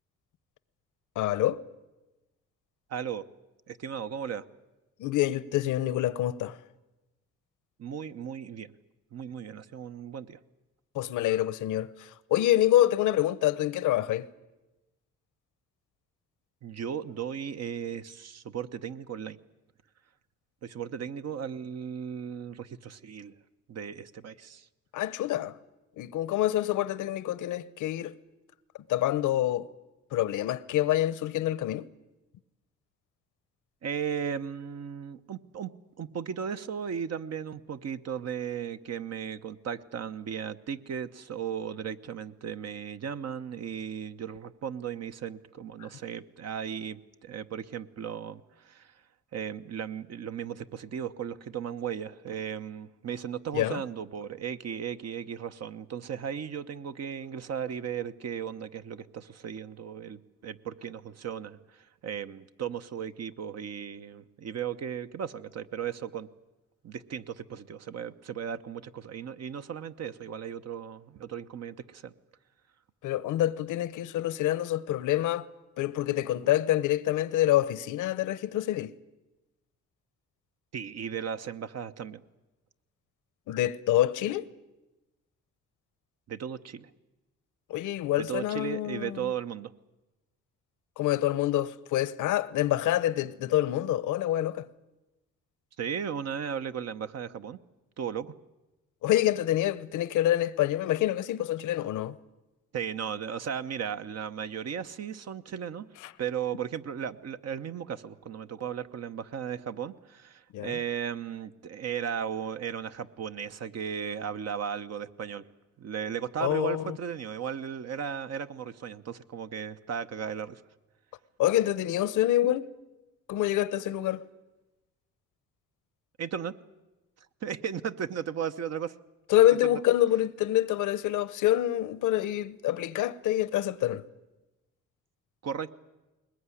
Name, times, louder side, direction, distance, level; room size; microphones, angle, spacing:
voice 1, 1.2-1.6 5.0-6.6 10.9-14.3 24.9-25.5 26.0-28.2 28.9-29.7 30.1-31.8 53.5-53.8 73.0-75.5 75.8-78.9 83.5-84.5 87.7-89.3 91.0-94.7 99.0-102.2 106.0-106.1 110.5-110.8 116.4-117.0 121.4-122.7 123.3-124.2 129.3-134.0, left 13 dB, 80° left, 0.9 m, -26 dB
voice 2, 2.9-3.2 3.7-4.4 7.8-8.7 9.1-10.4 16.6-19.4 20.6-23.3 23.7-24.7 33.8-48.9 49.3-66.3 66.8-72.1 80.7-82.2 86.3-86.9 88.2-89.7 95.8-97.6 98.0-98.3 102.7-105.9 106.2-115.5 115.8-120.6 126.2-126.6 127.4-128.9 129.6-129.8 135.4-135.8, right 8 dB, 55° right, 1.0 m, -36 dB
20.5 x 20.5 x 9.9 m
cardioid pair, 90°, 30 cm